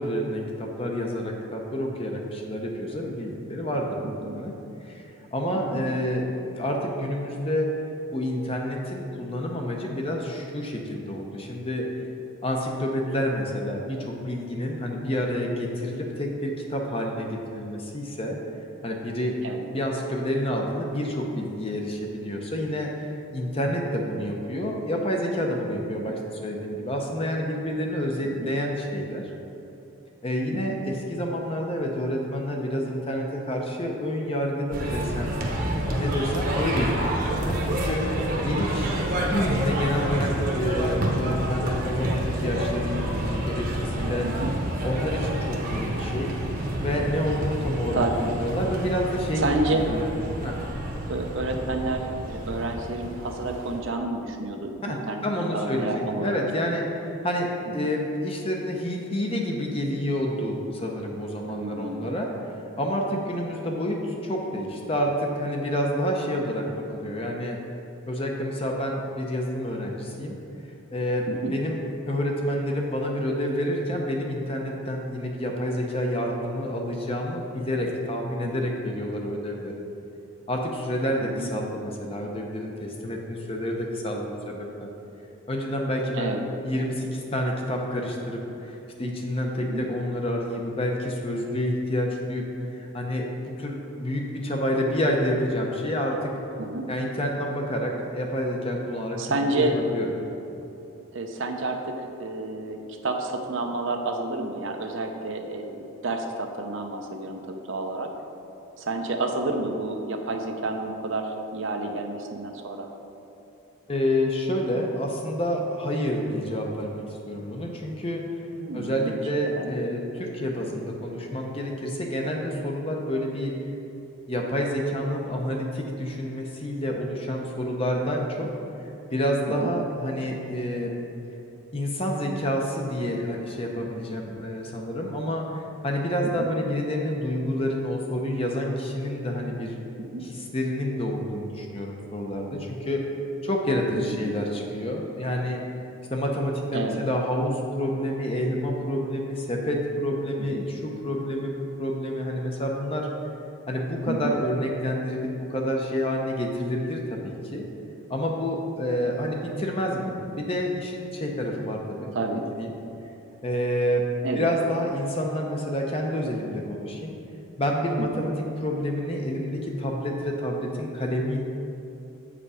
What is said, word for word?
üzerine kitaplar yazarak, kitaplar okuyarak bir şeyler yapıyorsa bildikleri vardır muhtemelen. Ama e, artık günümüzde bu internetin kullanım amacı biraz şu şekilde oldu. Şimdi ansiklopediler mesela birçok bilginin hani bir araya getirilip tek bir kitap haline getirilmesi ise hani biri bir ansiklopedilerini aldığında birçok bilgiye erişebiliyorsa yine internet de bunu yapıyor. Yapay zeka da bunu yapıyor başta söylediğim gibi. Aslında yani birbirlerini özetleyen şeyler. Ee, yine eski zamanlarda evet öğretmenler biraz internete karşı ön yargılı mı desem, ne desem öyle geliyor. Yeni bir şey var mı? Genel olarak onlar için çok iyi bir şey. Ve ne olduğunu tam olarak bilmiyorlar ve biraz da şey... Sence öğretmenler öğrencilerin hasara konacağını mı düşünüyordu? Tam onu söyleyeceğim. Evet yani hani e, işlerine hile gibi geliyordu sanırım o zamanlar onlara. Ama artık günümüzde boyut çok değişti. Artık hani biraz daha şeye bırakmak oluyor. Yani özellikle mesela ben bir yazılım öğrencisiyim. Ee, benim öğretmenlerim bana bir ödev verirken benim internetten yine bir yapay zeka yardımını alacağımı bilerek, tahmin ederek veriyorlar ödevleri. Artık süreler de kısaldı mesela, ödevlerin teslim ettiği süreleri de kısaldı bu sebepten. Önceden belki ben yirmi sekiz tane kitap karıştırıp işte içinden tek tek onları arayayım, belki sözlüğe ihtiyaç duyup hani bu tür büyük bir çabayla bir ayda yapacağım şeyi artık yani internetten bakarak yapay zeka kullanarak sence yapıyorum. E, sence artık e, kitap satın almalar azalır mı? Yani özellikle e, ders kitaplarından bahsediyorum tabii doğal olarak. Sence azalır mı bu yapay zekanın bu kadar iyi hale gelmesinden sonra? Ee, şöyle, aslında hayır diye cevap vermek istiyorum bunu. Çünkü özellikle e, Türkiye bazında konuşmak gerekirse genelde sorular böyle bir yapay zekanın analitik düşünmesiyle oluşan sorulardan çok biraz daha hani e, insan zekası diye hani şey yapabileceğim e, sanırım ama hani biraz daha böyle birilerinin duygularını, o soruyu yazan kişinin de hani bir hislerinin de olduğunu düşünüyorum sorularda. Çünkü çok yaratıcı şeyler çıkıyor. Yani işte matematikte mesela havuz problemi, elma problemi, sepet problemi, şu problemi, bu problemi hani mesela bunlar hani bu kadar örneklendirilip bu kadar şey haline getirilebilir tabii ki. Ama bu e, hani bitirmez mi? Bir de işin şey tarafı var tabii. Tabii ki değil. Ee, evet. Biraz daha insanlar mesela kendi özelimle konuşayım. Ben bir matematik problemini elimdeki tablet ve tabletin kalemi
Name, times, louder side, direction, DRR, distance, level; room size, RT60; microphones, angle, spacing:
voice 1, 0.0-4.5 4.8-5.1 5.3-6.3 6.6-7.7 8.1-11.9 12.4-18.4 18.8-19.4 19.7-29.2 30.2-35.4 36.0-38.1 38.4-44.3 44.8-46.3 46.8-50.1 50.4-50.6 54.8-67.6 68.1-70.3 70.9-79.7 80.5-84.9 85.5-86.3 86.6-96.3 96.9-100.1 113.9-118.2 118.7-123.7 124.3-128.5 128.8-131.0 131.7-139.8 140.2-143.0 143.4-145.6 146.1-153.1 153.7-157.7 158.1-162.7 163.4-164.0 164.3-167.1 167.6-171.4, equal, 25° left, 1 dB, 0.7 m, -28 dB
voice 2, 4.0-4.4 5.5-5.8 19.4-19.6 26.0-26.1 28.2-28.5 30.5-30.8 44.2-44.5 47.9-48.2 49.4-49.8 51.1-56.4 61.5-62.1 71.3-71.5 78.4-78.5 81.2-81.5 86.1-86.4 89.6-89.8 96.6-96.9 99.2-99.8 101.1-108.1 108.8-112.9 118.6-119.2 119.5-119.7 129.5-129.7 136.2-136.4 140.0-140.2 144.0-144.5 146.7-147.0 150.4-150.6 154.1-154.3 162.1-162.4 164.2-164.5 168.0-168.1, right 2 dB, 60° right, 4 dB, 0.7 m, -30 dB
sound 1, 34.7-53.8, right 1 dB, 40° right, 1.0 m, -28 dB
7.9 x 5.0 x 4.9 m, 2.9 s
head